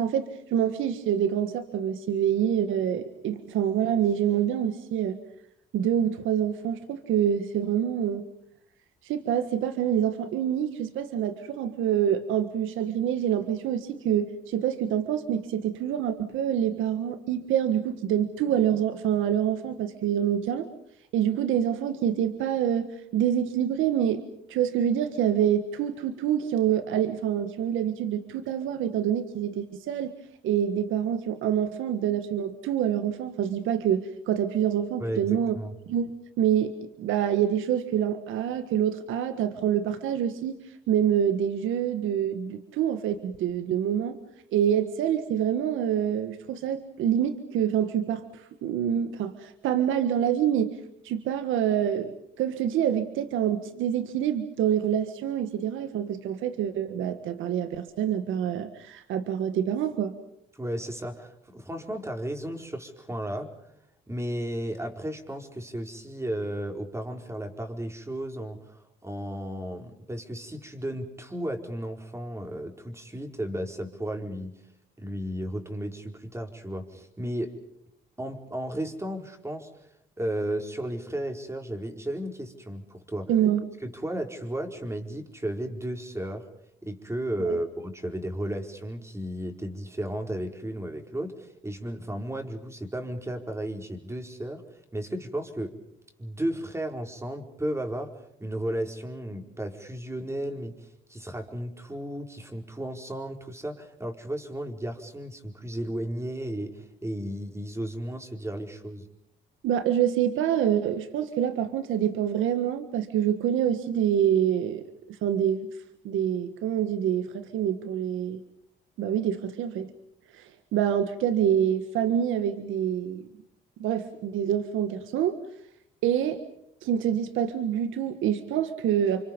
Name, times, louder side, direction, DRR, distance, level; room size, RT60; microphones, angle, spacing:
voice 1, 0.0-5.2 5.7-8.2 9.0-20.7 21.1-24.2 24.5-30.1 30.4-35.6 35.9-36.1 36.4-40.6 40.9-44.2 44.5-50.8 51.0-60.1 83.3-83.6 87.5-87.6 109.6-115.7 116.0-118.4 119.0-119.9 120.3-123.2 123.8-125.4 126.0-126.4 126.8-129.2, right 9 dB, 90° right, 9 dB, 1.7 m, -26 dB
voice 2, 35.0-35.7 60.5-63.5 64.1-74.5 75.0-77.5 78.2-79.7 80.2-83.3 83.8-86.4 86.8-94.6 94.9-95.7 96.2-98.1 98.4-109.1, right 1 dB, 15° right, 4 dB, 4.8 m, -34 dB
29.5 x 25.5 x 5.4 m, 0.75 s
cardioid pair, 90°, 20 cm